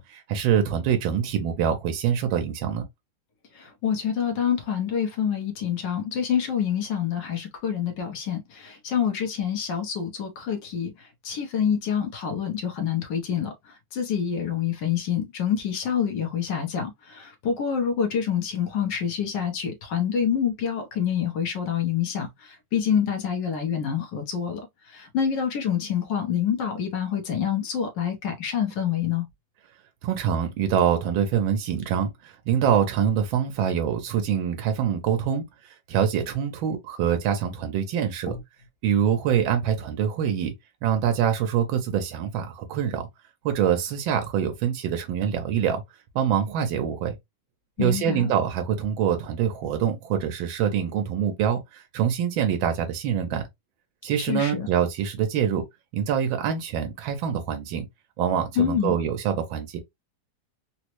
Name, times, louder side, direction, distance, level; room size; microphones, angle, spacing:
voice 1, 0.0-2.8 30.0-38.3 38.8-40.5 40.8-43.0 43.4-45.8 46.1-47.1 47.8-53.4 54.0-55.6 55.9-57.9 58.2-59.8, right 8 dB, 85° right, 1.5 m, -25 dB
voice 2, 3.5-24.6 24.9-29.2 38.3-38.4 47.8-48.3 54.2-54.7 58.6-58.9, left 8 dB, 70° left, 1.3 m, -27 dB
3.9 x 2.0 x 2.9 m
omnidirectional pair, 2.1 m